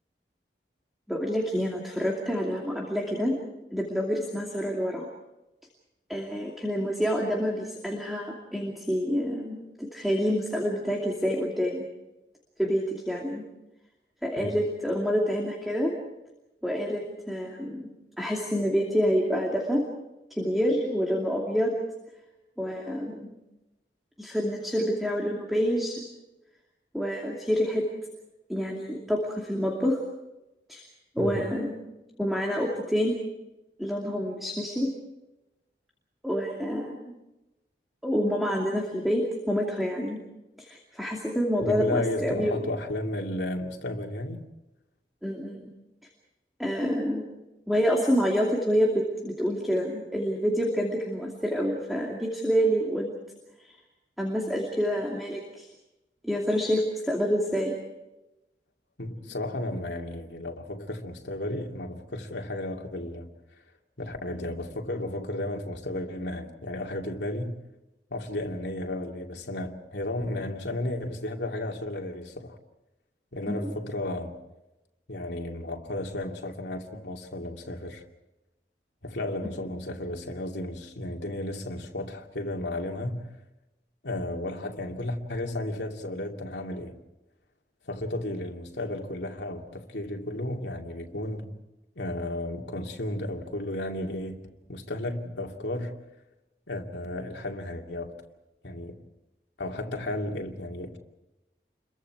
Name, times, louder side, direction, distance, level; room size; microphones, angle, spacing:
voice 1, 1.1-3.4 3.7-5.1 6.1-11.8 12.6-13.4 14.2-15.9 16.6-19.8 20.3-21.7 22.6-23.3 24.2-26.1 26.9-27.8 28.5-30.0 30.7-30.9 31.1-33.1 33.8-34.9 36.2-37.0 38.0-40.2 40.6-42.6 45.2-45.7 46.6-47.3 47.7-53.1 53.6-53.7 54.2-55.7 56.2-57.7 73.5-73.7 79.4-79.5, equal, ahead, 2.6 m, -27 dB
voice 2, 31.2-31.5 41.6-44.5 59.0-63.3 64.0-67.6 68.1-72.6 73.3-74.4 75.1-78.0 79.0-83.3 84.0-87.0 87.9-91.5 92.0-96.0 96.7-98.1 98.6-99.1 99.6-101.0, left 1 dB, 85° left, 2.5 m, -33 dB
29.5 x 23.0 x 4.8 m
head